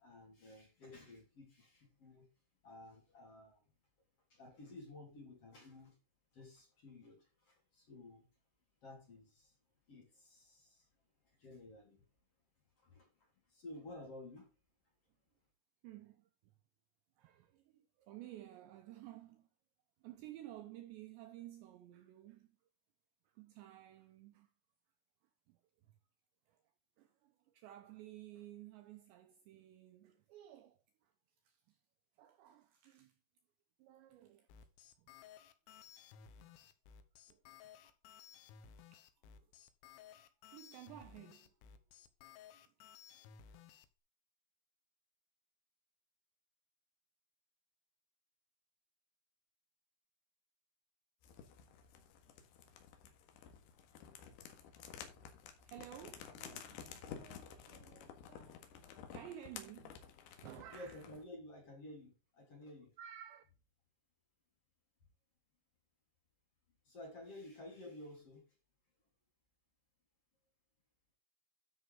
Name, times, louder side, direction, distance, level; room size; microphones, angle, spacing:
voice 1, 0.0-2.3 2.6-3.6 4.3-5.9 6.3-8.3 8.8-9.5 9.9-10.9 11.4-12.0 12.8-13.1 13.5-14.5 60.7-62.9 66.9-68.4, left 1 dB, 35° left, 3.5 m, -53 dB
voice 2, 15.8-16.5 17.2-19.5 20.0-22.6 23.3-24.5 25.5-26.0 26.5-26.6 27.0-31.1 31.4-31.8 32.2-33.2 33.8-34.5 35.0-35.1 37.3-37.4 38.9-39.1 39.4-39.5 40.5-41.6 42.6-42.7 55.6-58.6 59.1-60.0 60.4-61.2 63.0-63.4, right 13 dB, 80° right, 2.6 m, -54 dB
sound 1, 34.5-43.9, left 7 dB, 85° left, 3.6 m, -58 dB
sound 2, 51.2-61.3, left 8 dB, 65° left, 3.2 m, -53 dB
13.0 x 6.1 x 3.6 m
omnidirectional pair, 5.8 m